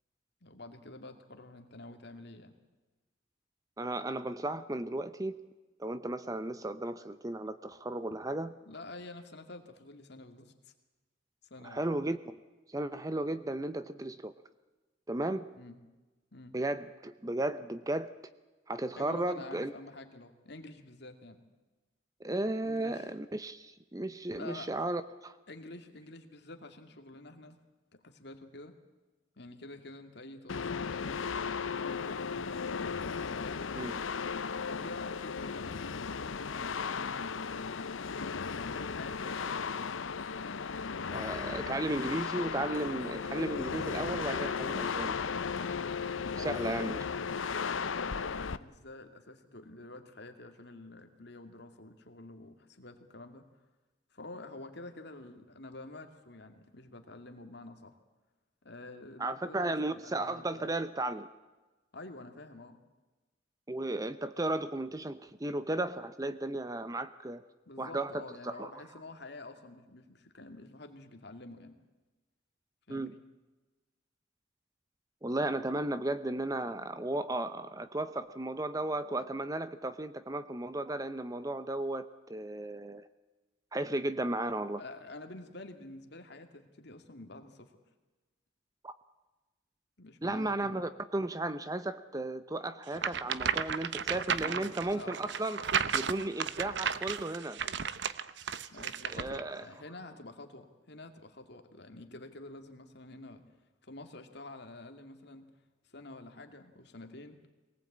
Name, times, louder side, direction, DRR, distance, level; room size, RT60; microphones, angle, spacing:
voice 1, 0.4-2.5 8.7-10.7 11.5-11.8 15.6-15.8 16.3-16.5 19.0-21.4 22.6-23.1 24.3-24.7 25.5-27.6 27.9-28.8 29.4-33.9 34.6-37.8 38.3-40.0 46.3-47.1 47.9-53.5 54.1-57.9 58.6-60.7 61.9-62.8 67.7-71.7 72.9-73.2 84.8-87.7 90.0-90.8 94.4-95.4 98.7-103.4 103.8-105.5 105.8-107.4, left 2 dB, 60° left, 6 dB, 2.3 m, -48 dB
voice 2, 3.8-5.4 5.8-8.5 11.6-12.4 12.7-14.3 15.1-15.5 16.5-18.1 18.7-19.7 22.2-25.4 33.8-33.9 41.1-45.2 46.3-47.0 59.2-61.3 63.7-67.4 67.8-68.7 72.9-73.1 75.2-83.0 83.7-84.8 88.8-88.9 90.2-97.6 99.1-99.7, right 2 dB, 20° right, 12 dB, 0.7 m, -35 dB
sound 1, 30.5-48.6, left 5 dB, 85° left, 0.7 m, -35 dB
sound 2, 92.9-99.4, right 7 dB, 60° right, 0.8 m, -34 dB
22.5 x 19.0 x 8.7 m, 1.2 s
head